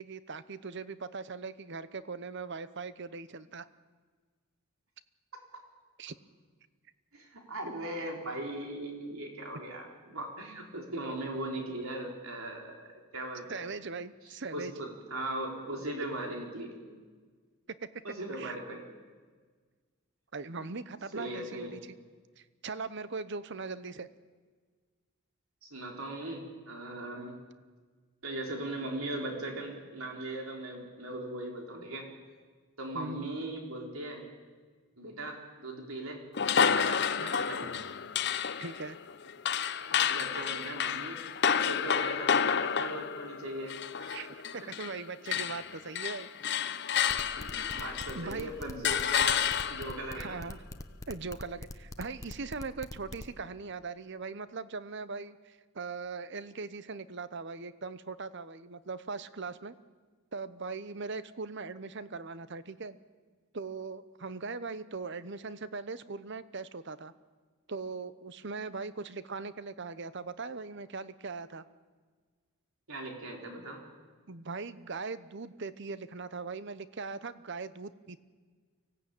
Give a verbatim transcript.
कि ताकि तुझे भी पता चले कि घर के कोने में वाईफाई क्यों नहीं चलता। अरे भाई, ये क्या हो गया? उसके मुंह में वो निकली ना, अ, क्या बोलते हैं? सैवेज भाई, उस, सैवेज। उस हाँ, उसी पे बारी निकली। उसी पे बारी पड़ी। भाई मम्मी खतरनाक सही है, ऐसी सही होनी है। चाहिए। चल अब मेरे को एक जोक सुना जल्दी से। सुनाता हूँ। अ, तो जैसे तुमने मम्मी और बच्चा का नाम लिया, तो मैं मैं उस वही बोलता हूँ, ठीक है? तो हम्म। मम्मी बोलती है, बेटा दूध पी ले। ठीक है। तो बच्चा बोलता है, मम्मी ये तो मेरे घर में पार्टी हो, होनी चाहिए। भाई बच्चे की बात तो सही है बात तो सही है, भाई। पर जोक का जोक अलग है ना। हाँ, जोक अलग है भाई। इसी से मेरे को एक छोटी सी कहानी याद आ रही है भाई। मतलब जब मैं भाई एल के जी से निकला था भाई, एकदम छोटा था भाई, मतलब फर्स्ट क्लास में। तब भाई मेरा एक स्कूल में एडमिशन करवाना था, ठीक है। तो हम गए भाई, तो एडमिशन से पहले स्कूल में एक टेस्ट होता था। तो उसमें भाई कुछ लिखवाने के लिए कहा गया था। बताए भाई मैं क्या लिख के आया था? क्या लिख के आए थे, बताओ? भाई गाय दूध देती है लिखना था भाई। मैं लिख के आया था गाय दूध पी।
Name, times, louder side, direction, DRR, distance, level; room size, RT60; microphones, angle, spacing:
voice 1, 0.0-3.7 6.0-6.2 13.5-14.7 17.7-17.9 18.3-18.6 20.3-21.9 22.4-24.1 32.9-33.3 37.2-37.3 38.6-39.0 44.1-46.3 48.1-48.5 50.1-50.6 51.1-59.7 60.3-63.0 63.5-67.1 67.7-71.6 74.3-78.2, right 4 dB, 55° right, 14 dB, 0.9 m, -40 dB
voice 2, 7.1-13.7 14.5-17.0 18.0-18.9 20.5-20.7 21.1-21.8 25.6-27.4 28.2-32.1 32.8-34.2 35.0-36.2 36.6-37.8 39.9-41.2 41.7-44.2 47.5-49.4 49.7-50.4 72.9-73.8, right 1 dB, 85° right, 1 dB, 3.9 m, -39 dB
sound 1, 36.3-45.0 45.3-48.3 48.8-50.0, left 7 dB, 50° left, 0.8 m, -30 dB
sound 2, 47.0-53.3, left 1 dB, 15° left, 0.9 m, -43 dB
24.5 x 17.0 x 8.9 m, 1.5 s
head